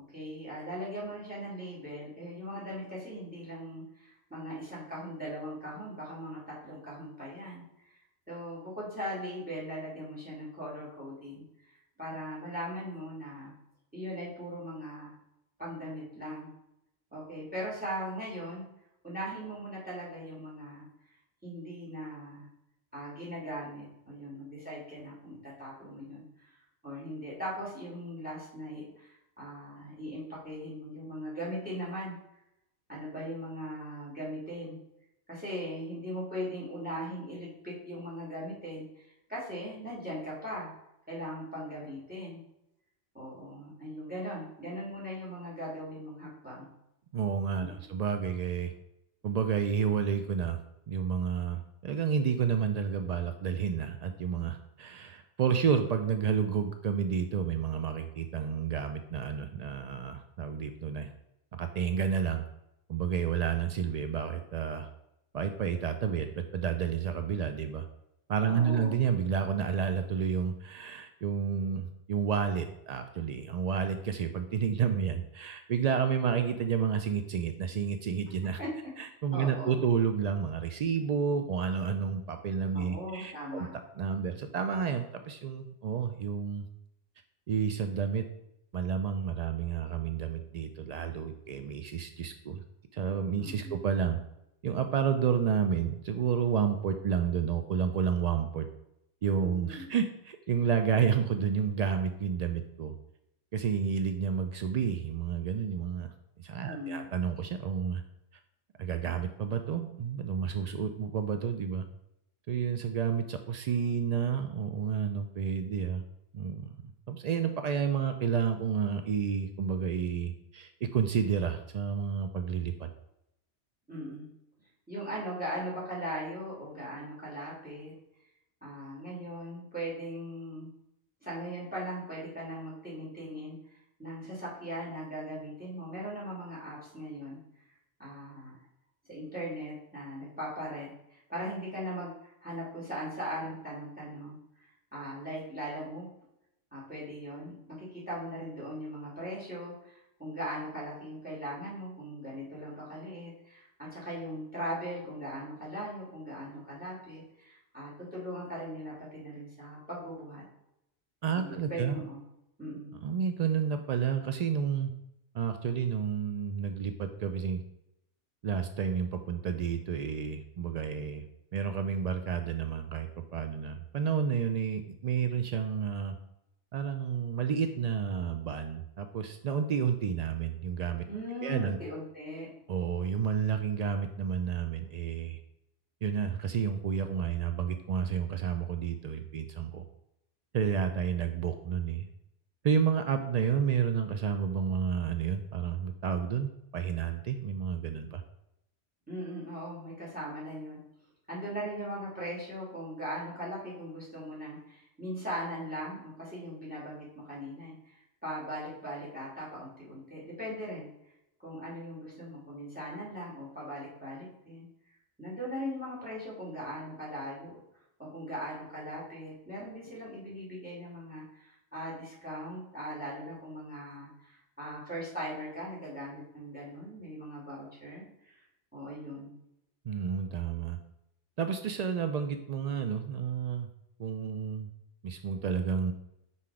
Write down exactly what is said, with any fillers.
Okey, ah, lalagyan mo na siya ng label, eh, yung mga damit kasi hindi lang mga isang kahon, dalawang kahon, baka mga tatlong kahon pa yan. So, bukod sa label lalagyan mo siya ng color coding para malaman mo na iyon ay puro mga pangdamit lang, okey. Pero sa ngayon, unahin mo muna talaga yung mga hindi na, ah, ginagamit, o yun mag-decide ka na kung itatapon mo yun or hindi. Tapos yung last na i ah, iimpakehin mo yung mga gamitin naman. Ano ba yung mga gamitin? Kasi hindi mo puwedeng unahing iligpit yung mga gamitin kasi nandiyan ka pa, kailangan pang gamitin. Oo, ayun gano'n. Gano'n muna yung mga gagawin mong hakbang. Oo nga 'no, sabagay eh, kumbaga ihiwalay ko na yung mga talagang hindi ko naman talaga balak dalhin na at yung mga for sure 'pag naghalugog kami dito may mga makikitang gamit na ano na tawag dito na nakatenga na lang. Kumbaga, eh, wala ng silbi, eh, bakit, ah, bakit pa itatabi at ba't pa dadalhin sa kabila, 'di ba? Parang ano lang Oo. din yan bigla ko naalala tuloy yung yung yung wallet actually. Ang wallet kasi 'pag tinignan mo yan, bigla kang may makikita diyang mga singit-singit na singit-singit yun na kumbaga Oo. natutulog lang, mga resibo, kung ano-anong papel na may Oo, tama. contact number. So, tama nga yun tapos yung oo, yung iisang damit, malamang marami nga kaming damit dito lalo kay misis, Diyos ko. Sa misis ko Mm. pa lang, yung aparador namin siguro one fourth lang dun o kulang-kulang one fourth yung Mm. yung lagayan ko dun, yung gamit ko, yung damit ko. Kasi hilig niya magsubi, eh, yung mga gano'n, yung mga minsan nga Mm. tinatanong ko siya kung gagamit pa ba 'to? Ano masusuot mo pa ba 'to, 'di ba? So, yun sa gamit sa kusina, oo nga 'no, puwede, ah, mm. Tapos, eh, ano pa kaya yung mga kailangan kong, ah, i kumbaga i ikonsidera sa mga paglilipat? Mm. Yung ano, gaano ba kalayo o gaano kalapit. Ah, ngayon puwedeng sa ngayon pa lang puwede ka ng magtingin-tingin ng sasakyan na gagamitin mo. Meron namang mga apps ngayon, ah, sa internet na nagpapa-rent para hindi ka na maghanap kung saan-saan, magtanong-tanong. Ah, like Lalamove, ah, puwede yun. Makikita mo na rin doon yung mga presyo, kung gaano kalaki yung kailangan mo, kung ganito lang ba kaliit, at saka yung travel kung gaano kalayo, kung gaano kalapit. Ah, tutulungan ka rin nila pati na rin sa pagbubuhat. Ah, Mm, puwede talaga? mo mm. Ah, may gano'n na pala. Kasi nung actually nung naglipat kami last time yung papunta dito, eh, kumbaga, eh, meron kaming barkada naman kahit papaano na panahon na yun, eh, meron siyang, ah, parang maliit na van tapos naunti-unti namin yung gamit. Eh, kaya Hmm, lang unti-unti. oo, yung malalaking gamit naman namin, eh, yun na kasi yung kuya ko nga, yung nabanggit ko nga sa'yo yung kasama ko dito, yung pinsan ko, siya yata yung nag-book nun, eh. So, yung mga app na yun meron ng kasama bang mga ano yun, parang anong tawag dun, pahinante, may mga gano'n ba? Mm, oo, may kasama na yun. Andun na rin yung mga presyo kung gaano kalaki, kung gusto mo ng minsanan lang, o kasi yung binabanggit mo kanina, eh, pabalik-balik ata, paunti-unti. Depende rin kung ano yung gusto mo, kung minsanan lang o pabalik-balik din. Nandun na rin yung mga presyo kung gaano kalayo o kung gaano kalapit. Meron din silang ibinibigay na mga, ah, discount, ah, lalo na kung mga, ah, first timer ka na gagamit ng gano'n, may mga voucher. Oo, yun. Mm, tama. Tapos dun sa nabanggit mo nga 'no, na kung mismo talagang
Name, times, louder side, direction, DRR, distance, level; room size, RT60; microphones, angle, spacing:
voice 1, 0.0-8.0 8.3-13.5 13.9-15.1 15.6-16.5 17.1-18.6 19.0-20.9 21.4-22.5 22.9-26.5 26.8-32.2 32.9-34.8 35.3-40.7 41.1-42.4 43.1-46.7 47.6-47.7 68.4-69.1 78.6-78.9 79.3-79.8 82.7-83.8 93.4-93.8 99.4-99.9 106.6-107.1 123.9-124.3 124.9-127.9 128.6-130.7 131.2-137.4 138.0-138.5 139.1-146.1 146.7-160.4 161.3-162.2 162.6-162.9 181.1-182.5 199.1-200.8 201.3-210.9 211.4-214.7 215.2-217.6 218.0-228.4 228.7-229.3, equal, 5° right, -5 dB, 2.5 m, -39 dB
voice 2, 47.1-48.7 49.2-50.6 50.9-61.1 61.5-62.4 62.9-64.9 65.3-67.9 68.3-78.6 79.0-83.7 84.0-86.7 87.5-88.2 88.7-92.6 92.9-94.2 94.6-98.7 99.2-102.9 103.5-106.1 106.4-108.0 108.8-111.9 112.5-116.0 116.3-122.9 161.2-162.0 163.0-164.9 165.3-167.6 168.4-171.3 171.5-176.2 176.7-181.0 181.4-181.8 182.7-185.4 186.0-189.8 190.5-192.1 192.6-198.2 229.9-230.8 231.4-233.7 234.0-234.7 235.0-235.9, right 7 dB, 75° right, 7 dB, 0.3 m, -30 dB
5.8 x 4.1 x 4.8 m, 0.82 s
omnidirectional pair, 1.2 m